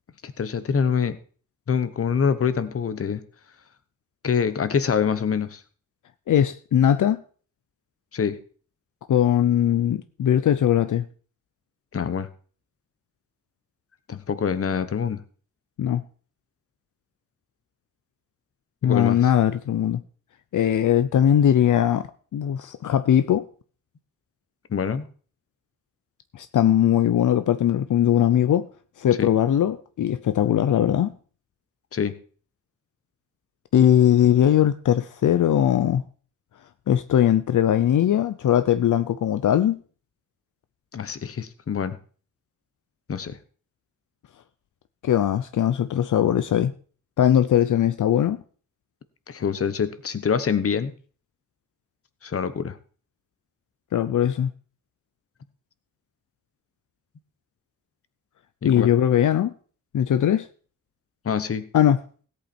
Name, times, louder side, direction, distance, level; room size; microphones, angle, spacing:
voice 1, 0.2-1.2 1.7-3.2 4.2-5.6 8.1-8.4 11.9-12.3 14.1-15.2 18.8-19.2 24.7-25.1 29.2-29.3 31.9-32.1 40.9-42.0 43.1-43.4 49.3-50.9 52.2-52.8 58.6-58.9 61.2-61.6, left 6 dB, 45° left, 1.0 m, -25 dB
voice 2, 6.3-7.2 9.1-11.0 15.8-16.0 18.8-20.0 20.5-22.1 22.3-23.5 26.3-28.7 29.0-31.1 33.7-36.0 36.9-39.8 45.0-46.7 47.2-48.4 53.9-54.5 58.6-59.5 59.9-60.5 61.7-62.0, left 10 dB, 75° left, 0.7 m, -20 dB
17.0 x 8.5 x 4.3 m
wide cardioid pair, 145°, 31 cm